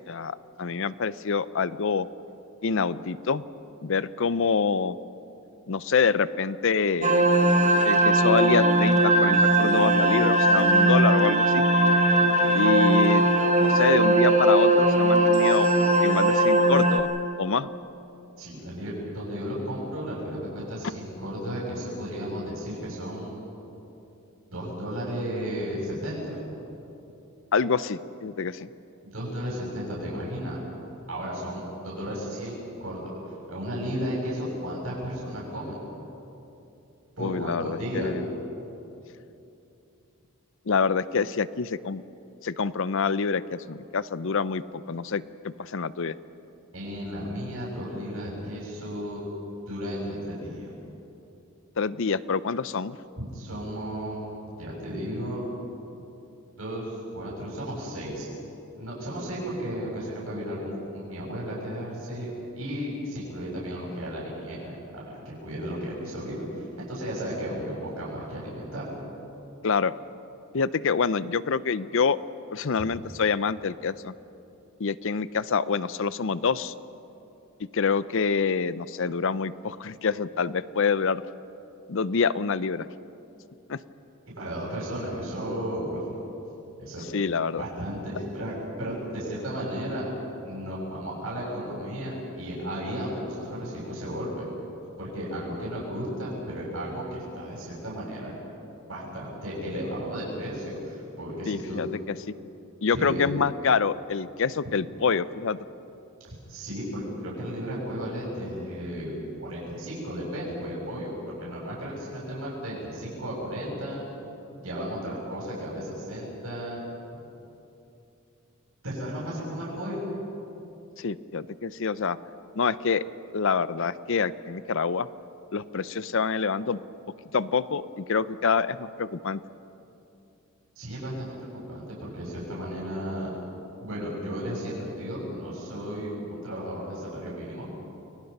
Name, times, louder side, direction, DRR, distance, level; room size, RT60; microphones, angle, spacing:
voice 1, 0.1-2.1 2.6-3.4 3.8-5.0 5.7-7.3 7.8-11.6 12.5-13.3 13.6-15.7 16.0-17.1 17.4-17.7 27.5-28.7 37.2-38.2 40.7-42.0 42.4-46.2 51.8-53.0 69.6-69.9 70.5-72.2 72.5-74.1 74.8-76.7 77.7-81.2 81.9-82.9 83.7-83.8 87.1-87.6 101.5-102.0 102.3-102.4 102.8-105.6 121.0-122.2 122.5-123.0 123.3-125.1 125.5-126.8 127.3-129.4, left 5 dB, 65° left, 16 dB, 0.6 m, -26 dB
sound 1, 7.0-17.0, right 1 dB, 30° right, 1.6 m, -20 dB
voice 2, 18.4-23.4 24.5-26.4 29.0-30.6 31.1-32.5 32.8-33.1 33.5-35.8 37.2-38.1 46.7-49.2 49.7-50.7 53.2-54.2 54.6-55.4 56.6-58.3 58.8-62.3 62.5-68.9 84.3-86.0 86.8-87.1 87.6-90.1 90.4-94.5 95.0-98.3 98.9-101.8 102.9-103.2 106.2-109.1 109.4-114.1 114.6-116.8 118.8-120.0 130.8-131.3 131.5-133.3 133.8-137.7, equal, 75° right, -5 dB, 7.4 m, -34 dB
30.0 x 22.0 x 5.5 m, 2.8 s
head